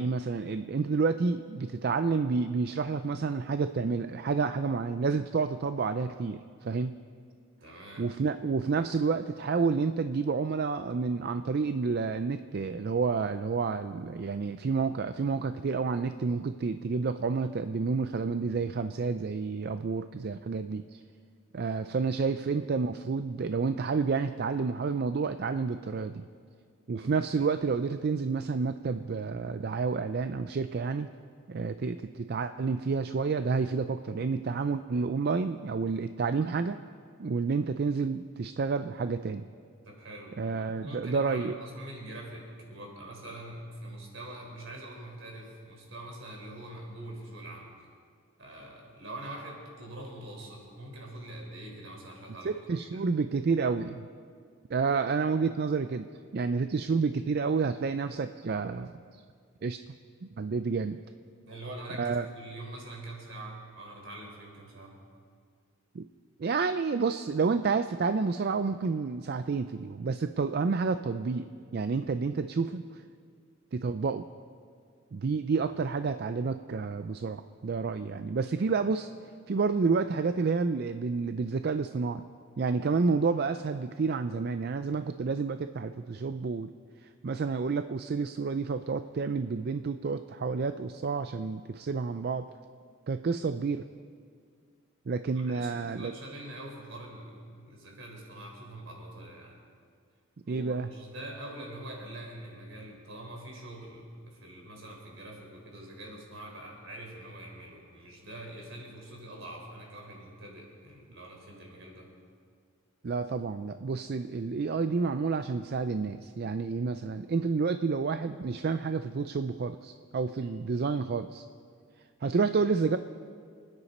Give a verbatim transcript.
مثلًا ال أنت دلوقتي بتتعلم بي بيشرح لك مثلًا حاجة بتعملها حاجة حاجة معينة لازم تقعد تطبّق عليها كتير فاهم؟ تمام. وفي ن وفي نفس الوقت تحاول إن أنت تجيب عُملا من عن طريق ال النت اللي هو اللي هو ال يعني في موقع في مواقع كتير أوي على النت ممكن ت تجيب لك عُملا تقدم لهم الخدمات دي زي خمسات، زي upwork زي الحاجات دي. آآ فأنا شايف أنت المفروض لو أنت حابب يعني تتعلم وحابب الموضوع اتعلم بالطريقة دي. وفي نفس الوقت لو قدرت تنزل مثلًا مكتب آه، دعاية وإعلان أو شركة يعني آآ ت ت تتعلم فيها شوية ده هيفيدك أكتر، لإن التعامل الأونلاين أو ال التعليم حاجة وإن أنت تنزل تشتغل حاجة تاني. طب حلو. آآ ده ده ممكن رأيي. اصمم الجرافيك وابقى مثلا في مستوى، مش عايز اقول محترف، مستوى مثلا اللي هو مقبول في سوق العمل. آه لو انا واحد قدراته متوسطة ممكن اخد لي قد ايه كده مثلا عشان اتعلم ست الموضوع؟ شهور بالكتير أوي. آآ أنا وجهة نظري كده، يعني ست شهور بالكتير أوي هتلاقي نفسك آه، قشطة، عدّيت جامد. اللي هو انا هركز آآ في اليوم مثلا كام ساعة، او انا بتعلم في اليوم كام ساعة؟ يعني بُص، لو أنت عايز تتعلم بسرعة أوي ممكن ساعتين في اليوم، بس الت أهم حاجة التطبيق، يعني أنت اللي أنت تشوفه تطبّقه. دي دي أكتر حاجة هتعلّمك آه، بسرعة، ده رأيي يعني. بس في بقى بُص، في برضه دلوقتي حاجات اللي هي ال بال بالذكاء الاصطناعي، يعني كمان الموضوع بقى أسهل بكتير عن زمان، يعني أنا زمان كنت لازم بقى تفتح الفوتوشوب و مثلًا يقول لك قُص لي الصورة دي، فبتقعد تعمل بالبنت وتقعد حواليها تقصّها عشان تفصلها عن بعض، كانت قصة كبيرة. لكن انا لسه آه، لك دلوقتي شاغلني قوي في حوار ال- الذكاء الاصطناعي، خصوصا بعد ما طلع يعني. إيه هو بقى؟ مش ده اولى ان هو يقلقني من المجال طالما في شغل في ال- مثلا في الجرافيك وكده الذكاء الاصطناعي بقى عارف ان هو يعمله، مش ده يخلي فرصتي اضعف انا كواحد مبتدئ ال- لو انا دخلت المجال ده؟ لا طبعًا لأ، بُص ال الAI دي معمولة عشان تساعد الناس، يعني إيه مثلًا، أنت دلوقتي لو واحد مش فاهم حاجة في الفوتوشوب خالص أو في الdesign خالص، هتروح تقول للذكاء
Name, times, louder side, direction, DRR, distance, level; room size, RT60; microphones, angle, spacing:
voice 1, 0.0-6.9 8.0-21.0 21.5-26.2 26.9-31.1 31.5-36.8 37.2-39.4 40.4-41.6 52.4-54.0 54.7-56.1 56.3-59.2 59.6-59.8 60.4-61.0 62.0-62.3 65.9-66.0 66.4-73.0 73.7-74.3 75.1-79.1 79.5-82.2 82.6-86.7 87.0-92.5 93.1-93.9 95.1-96.1 100.5-100.9 113.0-121.4 122.2-123.0, right 4 dB, 50° right, 10 dB, 0.4 m, -29 dB
voice 2, 7.6-8.1 26.9-27.5 39.8-47.9 48.4-53.0 61.4-65.0 95.3-99.6 100.5-112.1 120.4-120.5, right 1 dB, 65° right, 0 dB, 3.8 m, -44 dB
27.5 x 9.8 x 4.2 m, 2.1 s
head